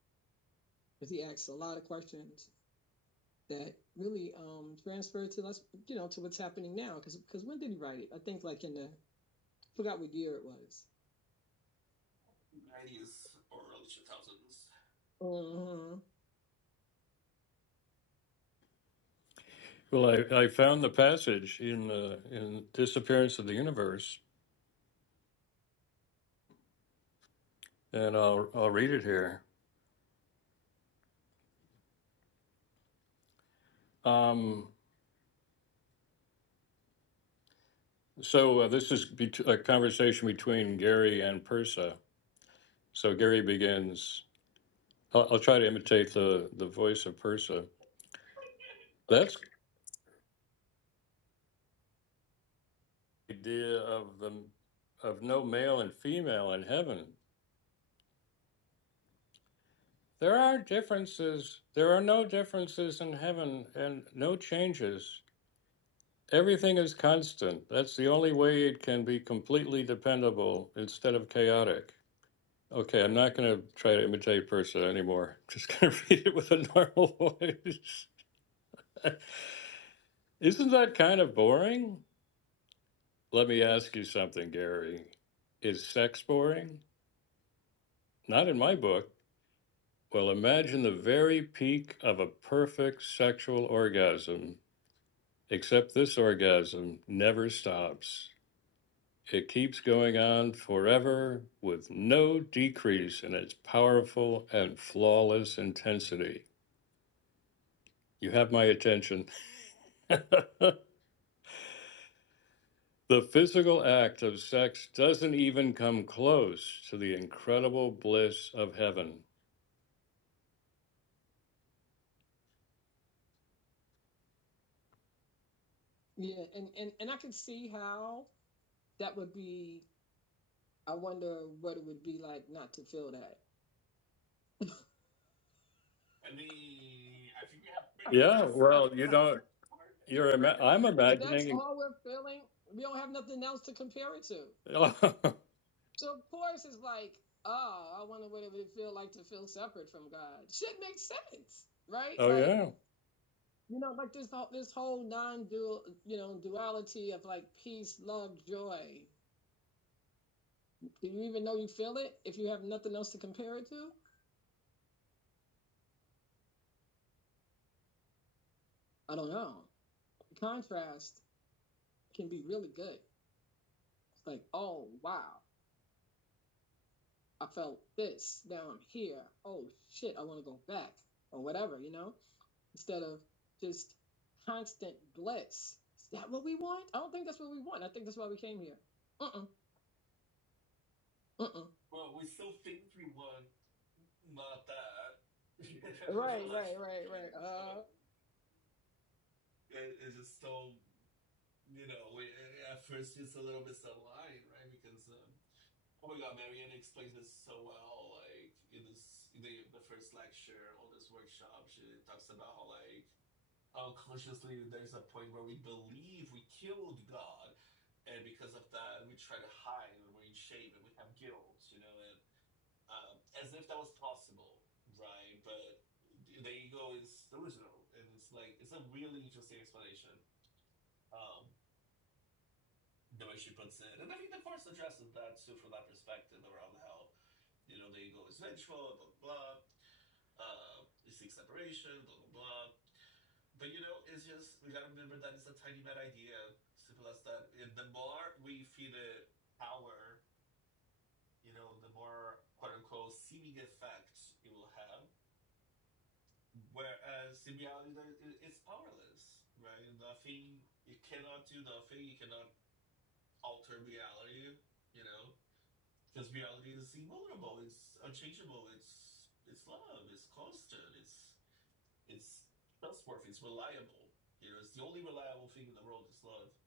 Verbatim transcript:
Because he asks a lot of questions that really um, transfer to us, you know, to what's happening now. Because because when did he write it? I think like in the, I forgot what year it was. nineties or early two thousands. Mm-hmm. Well, I, I found the passage in uh, in Disappearance of the Universe, and I'll I'll read it here. Um. So uh, this is bet- a conversation between Gary and Persa. So Gary begins. I'll, I'll try to imitate the the voice of Persa. That's the idea of the of no male and female in heaven. There are differences. There are no differences in heaven and no changes. Everything is constant. That's the only way it can be completely dependable instead of chaotic. Okay, I'm not going to try to imitate Persa anymore. Just going to read it with a normal voice. Isn't that kind of boring? Let me ask you something, Gary. Is sex boring? Not in my book. Well, imagine the very peak of a perfect sexual orgasm, except this orgasm never stops. It keeps going on forever with no decrease in its powerful and flawless intensity. You have my attention. The physical act of sex doesn't even come close to the incredible bliss of heaven. Yeah, and, and, and I can see how that would be, I wonder what it would be like not to feel that. I mean, I think we have. Yeah, well, you don't, you're, ima- I'm If that's imagining, all we're feeling, we don't have nothing else to compare it to. So of course it's like, oh, I wonder what it would feel like to feel separate from God. Shit makes sense, right? oh Like, yeah, you know, like this whole this whole non-dual, you know, duality of like peace, love, joy. Do you even know you feel it if you have nothing else to compare it to? I don't know. Contrast can be really good. It's like, oh wow, I felt this. Now I'm here. Oh shit, I want to go back or whatever, you know, instead of just constant bliss. Is that what we want? I don't think that's what we want. I think that's why we came here. Uh-uh. Uh-uh. Well, we still think we want not that. Right, Like, right, right, right. Uh, it, it's just so, you know, we, at first it's a little misaligned, right? Because, um, oh my God, Marianne explains this so well. Like in this, in the, the first lecture on this workshop, she talks about how, like, unconsciously there's a point where we believe we killed God, and because of that we try to hide and we're in shame and we have guilt, you know, and um, as if that was possible, right? But the ego is delusional, and it's like it's a really interesting explanation. Um, the way she puts it, and I think the course addresses that too from that perspective around how, you know, the ego is vengeful, blah blah blah. Uh, it seeks separation, blah blah blah. But you know, it's just we gotta remember that it's a tiny bad idea. Simple as that. And the more we feed it power, you know, the more quote unquote seeming effects it will have. Whereas in reality, there- it- it's powerless, right? Nothing. It cannot do nothing. You cannot alter reality. You know, because reality is invulnerable. It's unchangeable. It's it's love. It's constant. It's it's trustworthy. It's reliable. You know, it's the only reliable thing in the world is love.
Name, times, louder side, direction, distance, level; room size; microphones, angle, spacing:
voice 1, 1.0-2.5 3.5-9.0 9.8-10.8 15.2-16.0 126.2-128.2 129.0-129.8 130.9-133.3 134.6-134.8 138.0-138.1 138.4-139.1 141.1-144.5 146.0-147.1 147.4-152.5 153.7-159.1 160.8-163.9 169.1-169.7 170.4-171.1 172.1-173.0 174.2-175.4 177.4-180.9 181.3-182.1 182.7-183.2 183.6-183.8 184.4-188.8 189.2-189.5 191.4-191.7 196.1-197.8, left 2 dB, 15° left, 1.8 m, -43 dB
voice 2, 12.2-14.9 48.2-48.9 136.2-139.3 139.7-140.0 191.9-193.5 194.0-195.2 195.6-196.7 197.0-197.8 199.7-200.9 201.7-205.7 206.0-213.0 213.7-222.2 222.9-224.6 224.9-230.2 231.1-231.5 233.1-249.2 249.6-250.2 251.4-255.1 256.5-262.5 263.4-264.6 264.9-265.6 266.1-271.6 272.1-272.5 272.8-274.1 274.4-276.5, right 2 dB, 60° right, 4.8 m, -53 dB
voice 3, 19.6-24.2 27.9-29.4 34.0-34.7 38.2-42.0 42.9-44.2 45.1-47.7 49.1-49.4 53.3-54.4 55.0-57.1 60.2-65.2 66.3-71.8 72.7-78.0 79.0-79.9 80.4-82.0 83.3-85.0 85.6-86.8 88.3-89.1 90.1-94.5 95.5-98.3 99.3-106.4 108.2-109.7 110.1-110.8 111.5-112.1 113.1-119.2 138.1-139.4 140.1-141.6 144.7-145.3 152.2-152.7, left 8 dB, 30° left, 0.5 m, -29 dB
10.5 x 4.0 x 7.0 m
cardioid pair, 70°, 40 cm